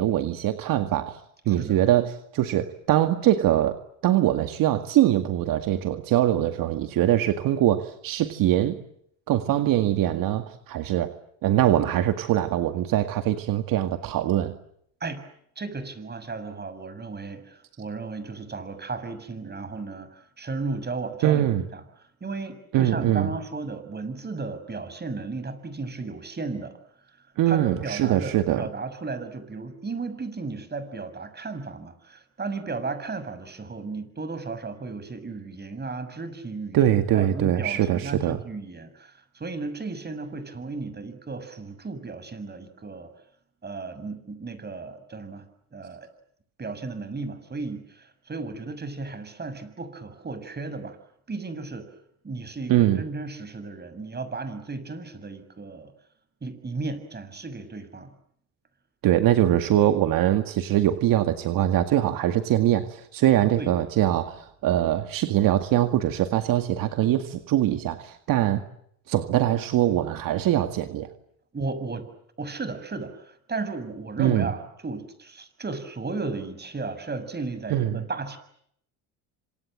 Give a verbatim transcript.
我一些看法，你觉得就是当这个当我们需要进一步的这种交流的时候，你觉得是通过视频更方便一点呢，还是那我们还是出来吧，我们在咖啡厅这样的讨论？哎，这个情况下的话，我认为我认为就是找个咖啡厅，然后呢深入交往交流一下，因为就像刚刚说的，文字的表现能力它毕竟是有限的。它的表达的表达出来的，就比如，因为毕竟你是在表达看法嘛，当你表达看法的时候，你多多少少会有些语言啊、肢体语言、对对对，是的，是的，语言，所以呢，这些呢会成为你的一个辅助表现的一个呃那个叫什么呃表现的能力嘛，所以所以我觉得这些还算是不可或缺的吧，毕竟就是你是一个真真实实的人，你要把你最真实的一个。一一面展示给对方，对，那就是说，我们其实有必要的情况下，最好还是见面。虽然这个叫呃视频聊天或者是发消息，它可以辅助一下，但总的来说，我们还是要见面。我我我是的，是的，但是我我认为啊，就这所有的一切啊，是要建立在一个大前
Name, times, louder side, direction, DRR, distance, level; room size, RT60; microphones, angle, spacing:
voice 1, 0.0-8.8 9.3-11.1 11.4-14.6 21.2-21.6 22.7-23.3 27.4-28.7 36.7-38.4 52.7-53.0 59.0-68.6 69.1-71.1 74.2-74.5 77.7-78.0, right 12 dB, 65° right, 8 dB, 2.1 m, -23 dB
voice 2, 15.6-21.8 22.2-26.7 27.5-43.1 43.6-45.4 45.7-46.1 46.6-51.0 51.3-51.9 52.2-55.9 56.4-58.1 63.6-63.7 71.5-72.1 72.4-78.4, right 3 dB, 25° right, 12 dB, 6.8 m, -34 dB
28.0 x 26.5 x 7.7 m, 0.70 s
supercardioid pair, 80°, 36 cm